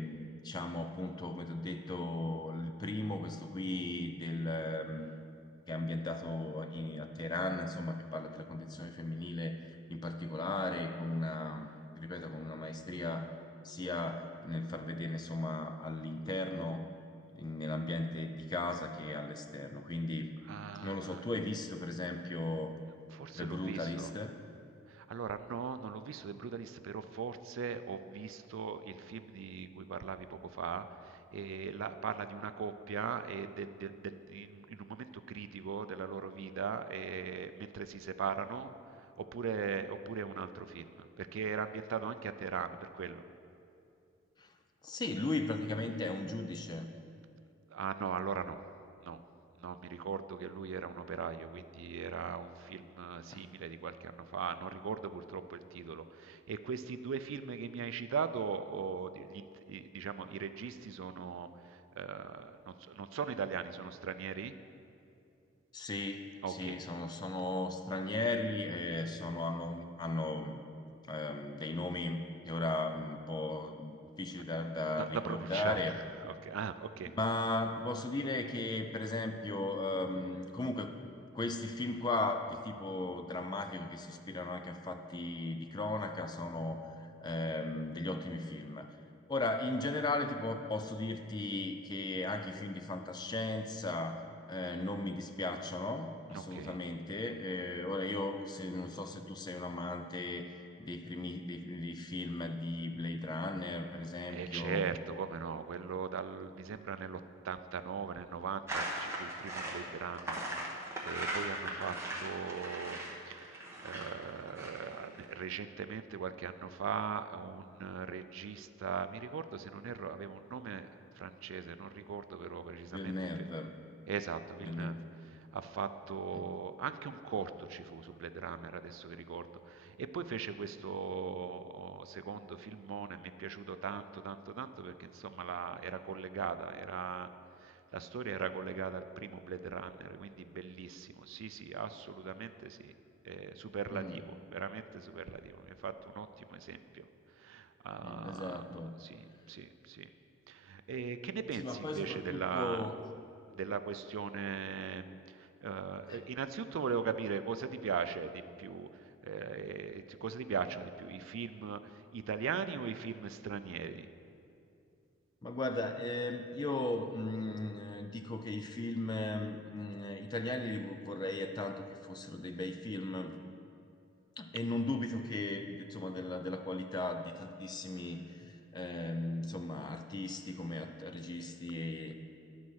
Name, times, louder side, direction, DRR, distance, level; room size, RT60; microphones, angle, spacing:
voice 1, 0.0-5.2 5.7-13.3 13.6-16.9 17.4-20.3 20.8-22.7 23.3-24.4 44.4-44.5 44.8-46.9 53.3-53.5 65.7-70.6 71.1-72.2 72.4-75.9 77.2-80.9 81.3-88.9 89.3-104.9 122.9-123.7 124.6-125.0 126.3-126.4 143.9-144.2 148.0-148.9 151.6-152.9 156.1-156.2 165.4-173.4 174.4-182.2, left 2 dB, 20° left, 7 dB, 0.4 m, -37 dB
voice 2, 20.5-21.2 23.1-24.1 24.9-38.7 39.2-43.2 47.7-48.6 49.0-49.2 49.6-64.5 66.4-66.8 75.0-75.9 76.2-77.1 96.3-96.8 104.2-110.4 110.7-113.0 113.3-120.9 121.2-123.1 123.4-123.5 124.1-124.9 125.3-137.3 137.6-142.9 143.2-147.1 147.4-150.1 150.5-152.9 153.6-155.0 155.4-158.9 159.2-164.1, right 6 dB, 75° right, 12 dB, 0.4 m, -40 dB
sound 1, 108.7-115.3, right 1 dB, 15° right, 1.0 m, -39 dB
11.5 x 4.2 x 6.2 m, 2.6 s
head